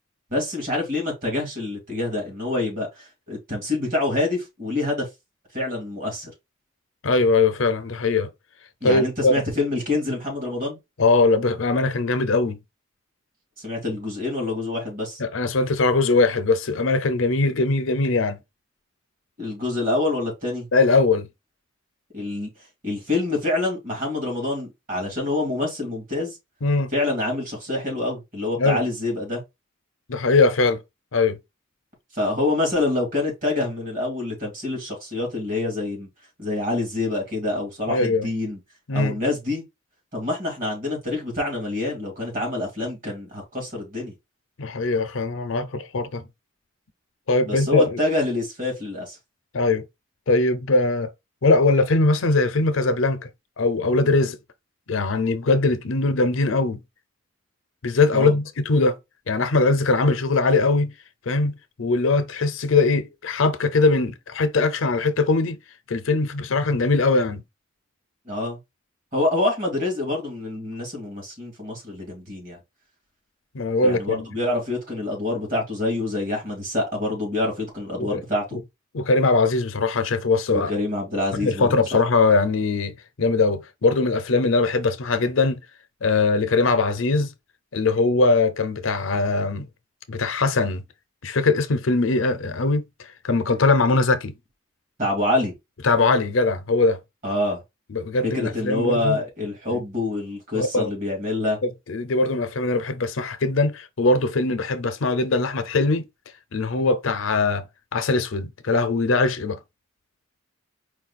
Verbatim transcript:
بس مش عارف ليه ما اتجهش للاتجاه ده، إن هو يبقى التمثيل بتاعه هادف وليه هدف فعلًا مؤثّر. أيوه، أيوه فعلًا دي حقيقة. يعني طيب أنت سمعت فيلم الكنز لمحمد رمضان؟ آه، لأ ب بأمانة كان جامد أوي. سمعت الجزئين والّا جزء واحد بس؟ لأ أنا سمعت بصراحة جزء واحد بس، بأمانة كان جميل، جميل، جميل يعني. الجزء الأول والّا التاني؟ لأ الأول. ال الفيلم فعلًا محمد رمضان علشان هو ممثل ممتاز، إمم. فعلًا عامل شخصية حلوة أوي، اللي هو بتاع علي أيوه. الزيبق ده. ده حقيقة فعلًا، أيوه. فهو مثلًا لو كان اتجه من الأول لتمثيل الشخصيات اللي هي زي زي علي الزيبق كده أو صلاح أيوه. الدين أو إمم. الناس دي، طب ما إحنا إحنا عندنا التاريخ بتاعنا مليان، لو كان اتعمل أفلام كان هتكسر الدنيا. ده حقيقة فعلًا أنا معاك في الحوار ده. طيب بس أنت هو اتجه للإسفاف للأسف. أيوه. طيب ولأ والّا فيلم مثلًا زي فيلم كازابلانكا أو أولاد رزق، يعني بجد الاتنين دول جامدين أوي. بالذات أولاد آه. رزق تو ده، يعني أحمد عز كان عامل شغل عالي أوي فاهم، واللي هو تحس كده إيه، حبكة كده من حتّة أكشن على حتّة كوميدي في الفيلم، فبصراحة كان جميل أوي يعني. آه. هو هو أحمد رزق برضه من الناس الممثلين في مصر اللي جامدين يعني. ما أنا باقول يعني لك برضه يعني. بيعرف يتقن الأدوار بتاعته زيه زي أحمد السقا برضه بيعرف يتقن الأدوار و بتاعته. وكريم عبد العزيز بصراحة أنا شايفه بص بقى وكريم عبد آخر العزيز فترة برضه صح. بصراحة يعني جامد أوي، برضه من الأفلام اللي أنا باحب أسمعها جدًا آآ لكريم عبد العزيز، اللي هو كان بتاع آمم بتاع حسن، مش فاكر اسم الفيلم إيه أ أوي، كان كان طالع مع منى زكي. بتاع أبو علي. بتاع أبو علي جدع هو ده. آه. ب بجد من فكرة إن الأفلام هو برضه الحب والقصة اللي آه. بيعملها. دي برضه من الأفلام اللي أنا باحب أسمعها جدًا، وبرضه فيلم باحب أسمعه جدًا لأحمد حلمي، اللي هو بتاع عسل أسود، يا لهوي ده عشق بقى.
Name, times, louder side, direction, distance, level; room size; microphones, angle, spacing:
voice 1, 0.3-5.1 5.5-6.3 8.8-10.8 13.6-15.2 19.4-20.7 22.1-22.5 22.8-26.4 26.9-29.4 32.1-36.1 36.4-38.6 38.9-39.6 40.1-44.1 47.4-49.2 58.1-58.3 68.3-68.6 69.1-72.6 73.8-78.6 80.5-82.0 95.0-95.5 97.2-97.6 98.2-101.6, left 2 dB, 40° right, 2.4 m, -26 dB
voice 2, 7.0-8.3 8.8-9.3 11.0-12.6 15.2-18.4 20.7-21.3 26.6-26.9 28.6-28.8 30.1-30.8 31.1-31.4 37.9-38.3 38.9-39.1 44.6-46.2 47.3-48.0 49.5-49.8 50.3-51.1 51.4-53.2 53.6-54.4 54.9-56.8 57.8-59.0 59.3-60.9 61.3-65.6 65.9-67.4 73.5-74.3 78.0-78.1 78.5-78.6 78.9-80.7 81.4-85.6 86.0-87.3 87.7-89.7 90.1-90.8 91.2-92.9 93.2-94.3 95.8-97.0 97.9-99.2 99.7-99.8 100.5-100.9 101.6-106.0 106.5-107.6 107.9-109.6, left 3 dB, 80° left, 0.6 m, -21 dB
4.7 x 2.3 x 4.0 m
head